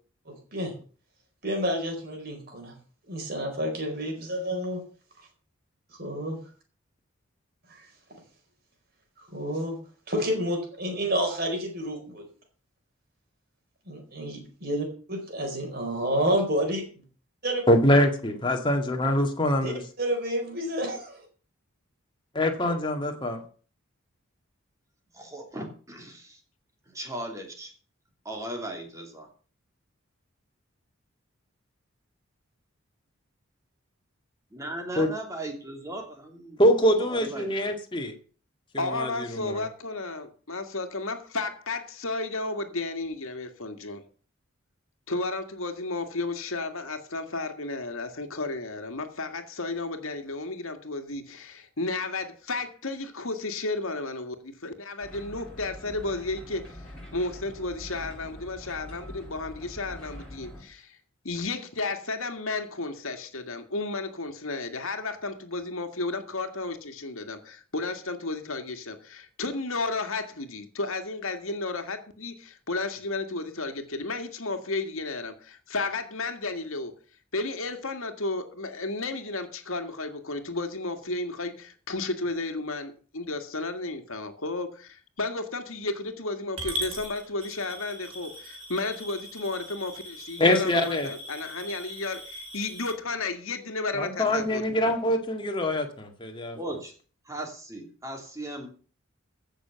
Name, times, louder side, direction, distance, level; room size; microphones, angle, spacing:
voice 1, 0.3-0.7 1.4-2.7 3.1-4.8 6.0-6.4 7.7-7.8 9.3-9.8 10.1-12.3 13.9-16.8 17.4-17.7 19.5-21.2, equal, 45° right, 4.6 m, -29 dB
voice 2, 17.7-19.8 22.4-23.4 35.0-35.1 36.6-38.1 38.7-39.6 90.4-91.1 94.0-96.6, left 1 dB, 20° left, 1.9 m, -24 dB
voice 3, 25.1-26.4 26.9-27.7 28.2-29.3 34.5-36.6 37.0-37.7 96.5-96.9 97.2-98.7, right 1 dB, 15° right, 3.0 m, -37 dB
voice 4, 38.8-44.0 45.1-61.0 61.2-76.9 77.3-94.9, left 3 dB, 75° left, 1.9 m, -33 dB
sound 1, 55.0-60.6, left 1 dB, 5° left, 7.1 m, -44 dB
Coin (dropping) / Glass, 86.6-92.9, equal, 75° right, 4.2 m, -39 dB
15.0 x 6.7 x 6.9 m
head